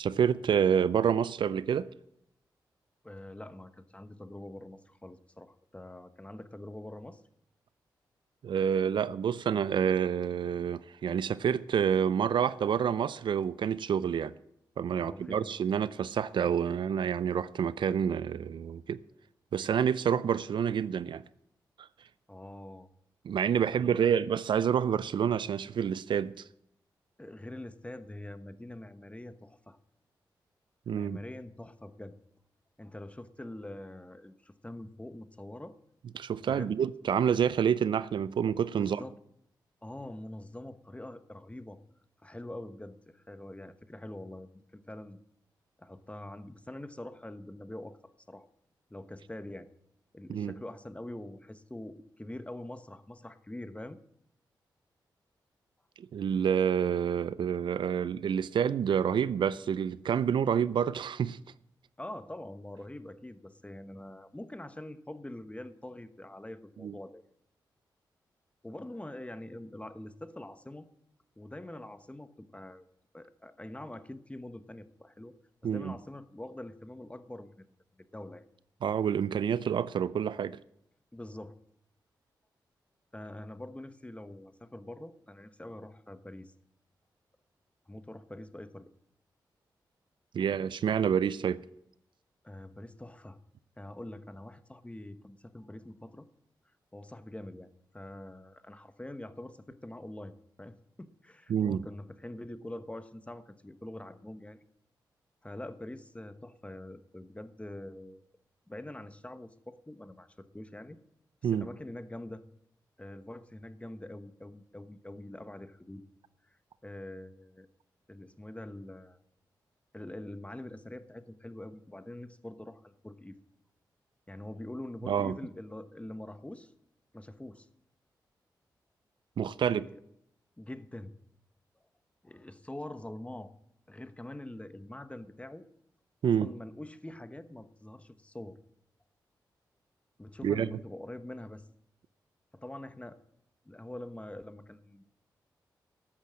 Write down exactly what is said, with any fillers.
سافرت بره مصر قبل كده؟ آه، لا، ما كانتش عندي تجربة بره مصر خالص بصراحة. انت كان عندك تجربة بره مصر؟ أه لا، بص انا أه يعني سافرت آه، مره واحده بره مصر وكانت شغل يعني. فما اه، فين؟ يعتبرش ان انا اتفسحت او ان انا يعني رحت مكان أه كده. بس انا نفسي اروح برشلونه جدا يعني. اه، مع اني بحب برشلونة. الريال بس عايز اروح برشلونه عشان اشوف الاستاد. غير الاستاد، هي مدينة معمارية تحفة. مم. معماريا تحفة بجد. انت لو شفت ال شفتها من فوق متصورة. شفتها بجد. البيوت عامله زي خليه النحل من فوق من كتر نظام. بالظبط. اه، منظمة بطريقة رهيبة. فحلوة قوي بجد، حلوة يعني، فكرة حلوة والله، ممكن فعلا احطها عندي. بس انا نفسي اروح البرنابيو اكتر بصراحة. لو كاستاد يعني. مم. شكله احسن قوي وحسه كبير قوي، مسرح مسرح كبير، فاهم. ال- آه، الاستاد رهيب بس الكامب نو رهيب برضه. اه طبعا، ما رهيب اكيد، بس يعني انا ممكن عشان حبي للريال طاغي عليا في الموضوع ده. وبرضه ما يعني الع- الاستاد في العاصمه. ودايما العاصمه بتبقى, بتبقى اي نعم، اكيد في مدن تانية بتبقى حلوه. بس دايما مم. العاصمه بتبقى واخده الاهتمام الاكبر من ال- من الدوله يعني. اه، والامكانيات الاكتر وكل حاجه. بالظبط. آه، انا برضو نفسي لو اسافر بره، انا نفسي قوي اروح باريس. هموت واروح باريس باي طريقه. يا اشمعنى باريس طيب؟ آه، باريس تحفه. آه، اقول لك، انا واحد صاحبي كان مسافر باريس من فتره. هو صاحبي جامد يعني، فانا حرفيا يعتبر سافرت معاه اونلاين، فاهم. هو مم. كنا فاتحين فيديو كول اربعة وعشرين ساعه، ما كانش بيقفلوا غير على النوم يعني. فلا، باريس آه، تحفه بجد. آه، بعيدا عن الشعب وثقافته، انا ما عشرتوش يعني. بس مم. الاماكن هناك جامده. آه، الفايبس هناك جامده قوي قوي قوي قوي لابعد الحدود. آه، اللي اسمه ايه ده، ال- ال- المعالم الاثريه بتاعتهم حلوه قوي. وبعدين نفسي برضه اروح عند برج ايفل. يعني هو بيقولوا ان برج ايفل اه، اللي اللي ما راحوش ما شافوش. مختلف. جدا. الصور ظلماه، غير كمان ال- المعدن بتاعه. اصلا مم. منقوش فيه حاجات ما بتظهرش في الصور. بتشوفها لما بتبقى قريب منها بس. فطبعا احنا. هو لما لما كان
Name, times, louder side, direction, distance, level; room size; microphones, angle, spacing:
voice 1, 0.0-1.9 8.4-14.3 14.8-19.0 19.5-21.2 23.2-26.3 30.9-31.2 36.1-39.0 50.3-50.5 56.1-61.4 66.8-66.9 75.6-75.9 78.8-80.6 90.3-91.6 101.5-101.9 111.4-111.7 125.1-125.4 129.4-129.9 136.2-136.5 140.4-140.7, right 8 dB, 75° right, 0.5 m, -28 dB
voice 2, 3.0-7.2 15.0-15.5 22.3-22.9 23.8-24.1 27.2-29.8 30.9-32.1 32.8-35.7 36.4-36.8 38.7-39.2 39.8-41.8 42.2-45.2 45.8-48.5 48.9-49.7 50.1-54.0 62.0-67.2 68.6-70.9 71.4-72.8 73.1-75.3 75.6-77.7 78.1-78.4 81.1-81.5 83.1-86.5 87.9-88.9 92.4-93.4 93.8-96.2 96.9-104.6 105.4-108.2 108.7-111.0 111.4-112.4 113.0-116.0 116.8-117.7 118.1-119.2 119.9-123.4 124.3-126.7 127.1-127.7 129.6-130.0 130.6-131.1 132.2-133.5 133.9-135.7 136.4-138.6 140.2-141.6 142.5-143.2 143.6-145.0, left 1 dB, 15° left, 1.1 m, -44 dB
13.0 x 8.7 x 7.5 m
cardioid pair, 50°, 8 cm